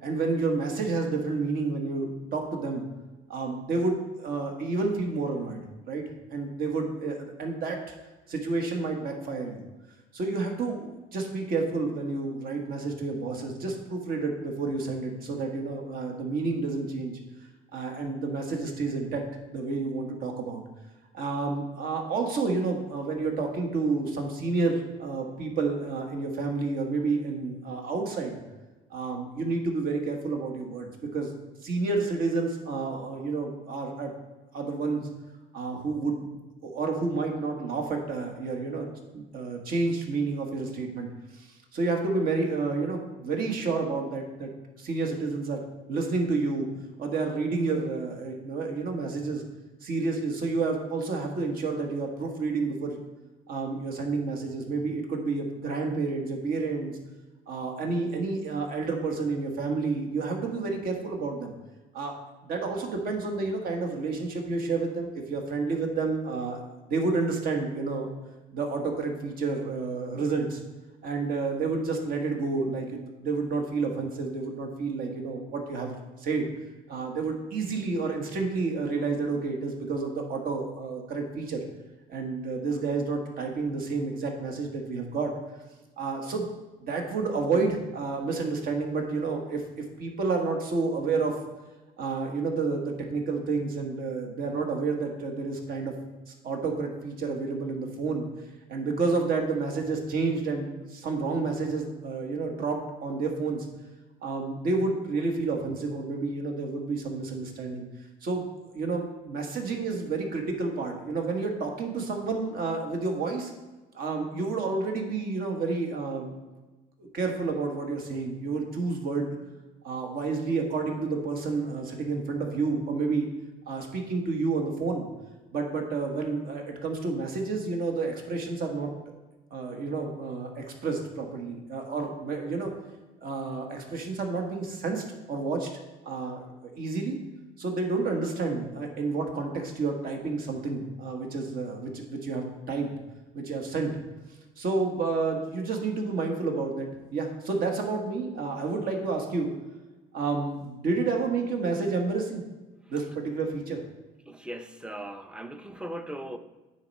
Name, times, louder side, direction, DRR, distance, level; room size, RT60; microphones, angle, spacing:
voice 1, 0.0-2.8 3.3-6.0 6.3-7.9 8.3-9.6 10.1-17.2 17.7-19.2 19.5-20.6 21.1-28.4 28.9-31.3 31.6-34.1 34.5-35.1 35.5-36.4 36.6-38.9 39.1-41.1 41.3-44.5 44.8-45.6 45.9-46.7 47.0-49.4 49.8-53.0 53.5-56.9 57.5-61.5 61.9-62.2 62.4-66.6 66.9-68.1 68.5-70.6 71.0-76.4 76.9-81.6 82.1-85.3 86.0-86.5 86.8-91.4 92.0-95.9 96.3-98.3 98.7-103.7 104.2-107.8 108.2-108.5 108.7-113.5 113.9-116.3 117.0-119.4 119.8-123.3 123.7-125.1 125.5-128.9 129.5-132.7 133.2-135.7 136.0-137.2 137.6-142.9 143.3-144.0 144.6-149.5 150.1-152.4 152.9-153.8, right 3 dB, 60° right, 3 dB, 1.4 m, -30 dB
voice 2, 154.3-156.4, right 1 dB, 5° right, 8 dB, 0.5 m, -39 dB
9.4 x 4.5 x 4.1 m, 1.1 s
cardioid pair, 110°, 17 cm